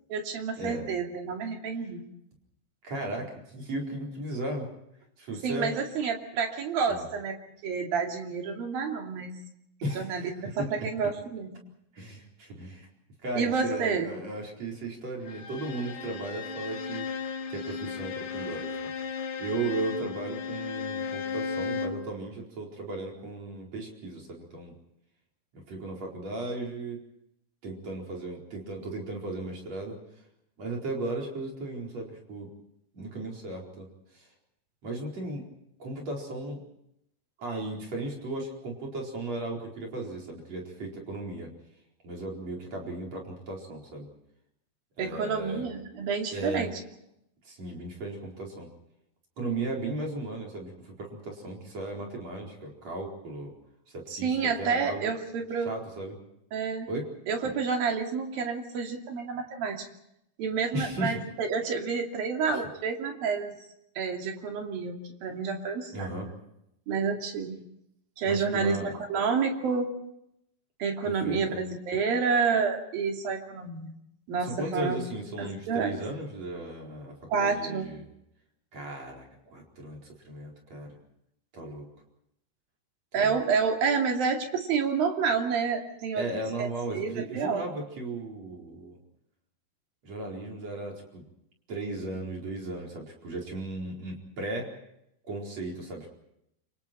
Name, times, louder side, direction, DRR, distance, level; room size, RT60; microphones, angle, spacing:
voice 1, 0.1-2.0 5.4-7.4 7.6-9.4 10.0-11.5 13.4-14.1 45.0-46.7 54.1-55.8 56.5-56.9 57.3-59.9 60.4-63.5 64.0-66.1 66.9-67.6 68.2-69.9 70.8-74.0 74.3-75.0 75.4-76.0 77.3-77.9 83.1-86.7 86.9-87.6, right 5 dB, 60° right, 2 dB, 4.3 m, -29 dB
voice 2, 2.8-4.7 5.2-5.7 6.9-7.0 9.8-10.3 10.6-10.7 11.9-12.9 13.2-17.1 17.5-18.8 19.1-24.8 25.5-27.0 27.6-30.0 30.6-32.5 32.9-33.9 34.1-34.3 34.8-35.5 35.8-36.6 37.4-41.5 42.0-44.1 45.0-45.7 46.3-46.7 47.5-48.7 49.4-53.5 53.9-55.1 55.7-56.2 56.9-57.1 60.7-61.2 65.9-66.3 68.3-68.9 71.0-71.6 74.5-78.1 78.7-81.0 81.5-81.8 83.2-83.4 86.2-89.0 90.0-91.2 91.7-94.8 95.2-96.1, right 2 dB, 40° right, -1 dB, 5.4 m, -36 dB
Bowed string instrument, 15.3-22.1, left 5 dB, 90° left, 4.0 m, -35 dB
28.5 x 26.0 x 4.5 m, 0.79 s
omnidirectional pair, 4.8 m